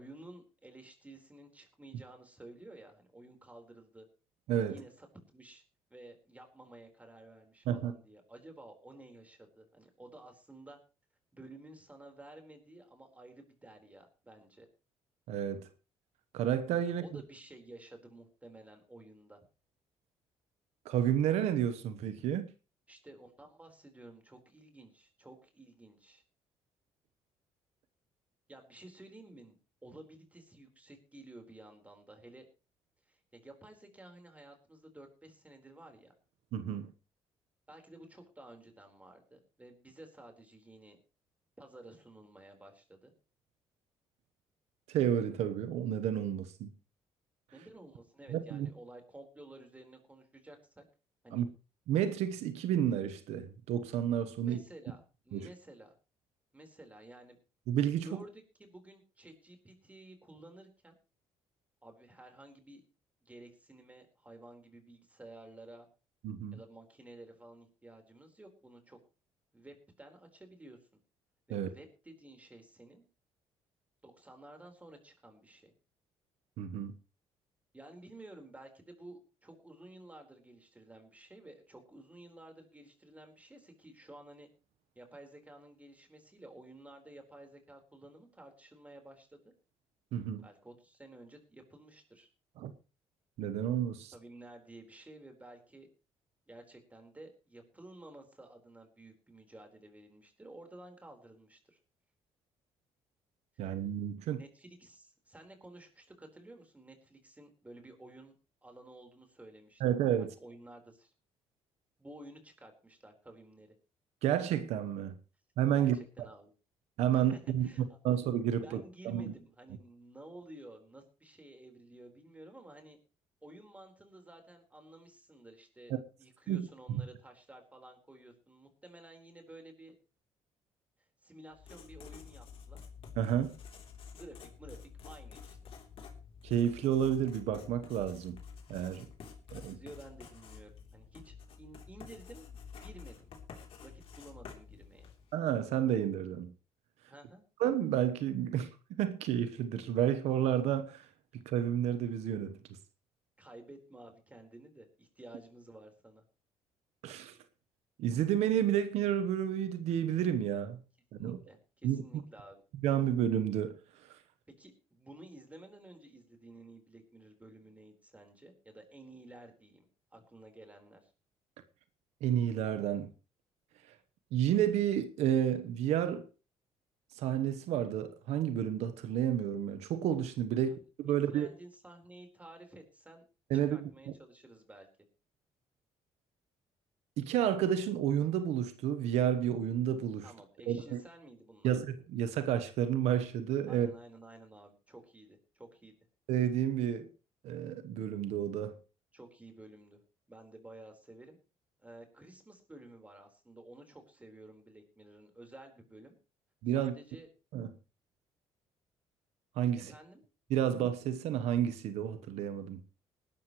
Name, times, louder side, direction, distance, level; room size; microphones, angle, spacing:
voice 1, 0.0-4.0 4.7-5.1 5.3-5.6 5.9-10.8 11.3-14.7 17.0-19.4 22.9-26.2 28.5-32.4 33.1-36.1 37.7-41.0 41.6-43.1 47.5-50.8 51.2-51.4 54.4-56.0 56.5-57.4 58.0-61.0 61.8-62.8 63.2-65.9 66.5-69.0 69.5-70.8 71.5-73.0 74.0-75.7 77.7-84.5 85.0-89.4 90.4-92.3 94.1-95.9 96.5-101.8 103.5-103.7 104.4-108.3 108.6-109.8 110.2-111.1 112.0-113.7 115.7-116.5 117.1-118.0 118.5-123.0 123.4-125.9 126.2-130.0 131.2-132.8 134.1-134.8 135.0-135.6 139.6-143.2 143.8-145.1 147.1-147.4 153.4-156.2 161.2-162.6 164.6-169.9 170.1-171.1 180.6-180.8 181.3-183.2 183.5-184.9 190.2-191.7 193.7-195.9 199.1-200.0 200.3-201.4 201.8-206.2 206.7-207.3 209.7-210.2, right 1 dB, 15° right, 4.3 m, -53 dB
voice 2, 15.3-15.7 16.3-17.0 20.8-22.5 36.5-36.9 44.9-46.7 48.3-48.7 51.3-51.5 51.9-54.6 55.3-55.5 57.7-58.1 66.2-66.6 71.5-71.7 76.6-76.9 90.1-90.5 92.6-92.7 93.4-94.1 103.6-104.4 109.8-110.3 114.2-115.1 115.6-116.0 117.0-117.7 118.0-119.3 125.9-126.0 126.5-127.0 133.2-133.5 136.4-138.4 138.7-139.1 139.5-139.8 145.3-146.5 147.6-151.1 151.4-152.6 157.0-157.4 158.0-160.8 161.1-161.4 161.8-162.2 162.8-163.8 172.2-173.1 174.3-176.3 177.2-181.5 183.5-183.9 187.2-190.3 190.7-191.0 191.6-193.9 196.3-197.1 197.4-198.8 206.6-206.9 207.5-207.7 209.6-209.9 210.5-212.8, right 10 dB, 85° right, 1.1 m, -31 dB
Writing, 131.5-145.3, left 6 dB, 60° left, 3.3 m, -50 dB
19.5 x 12.0 x 3.1 m
cardioid pair, 105°, 11 cm